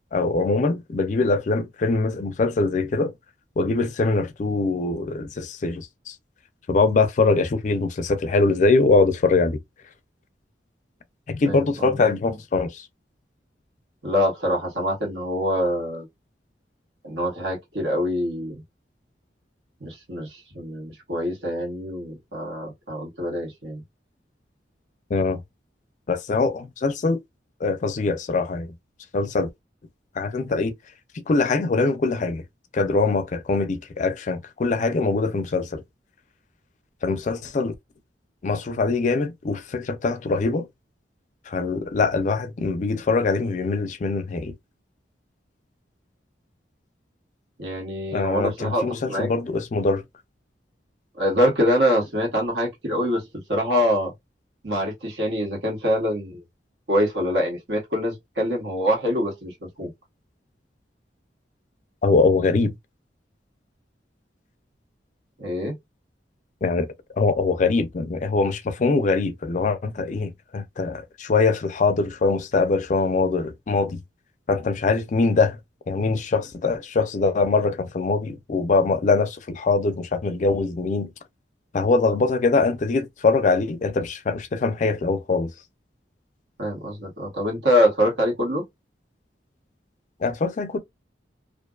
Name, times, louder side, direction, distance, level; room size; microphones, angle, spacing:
voice 1, 0.1-3.1 3.6-6.1 6.7-9.6 11.3-12.9 25.1-25.4 26.1-27.2 27.6-28.7 29.1-29.5 30.2-30.7 31.1-32.4 32.7-35.8 37.0-37.7 38.4-40.7 41.5-44.5 48.1-50.0 62.0-62.8 66.6-66.9 67.2-74.0 74.5-75.6 75.9-81.1 81.7-85.5 90.2-90.8, left 3 dB, 45° left, 0.4 m, -23 dB
voice 2, 11.4-12.1 14.0-16.0 17.0-18.6 19.8-23.8 47.6-49.3 51.1-54.1 54.6-56.4 56.9-59.5 59.8-59.9 65.4-65.8 86.6-88.6, equal, 75° right, 1.3 m, -24 dB
2.5 x 2.2 x 2.3 m
head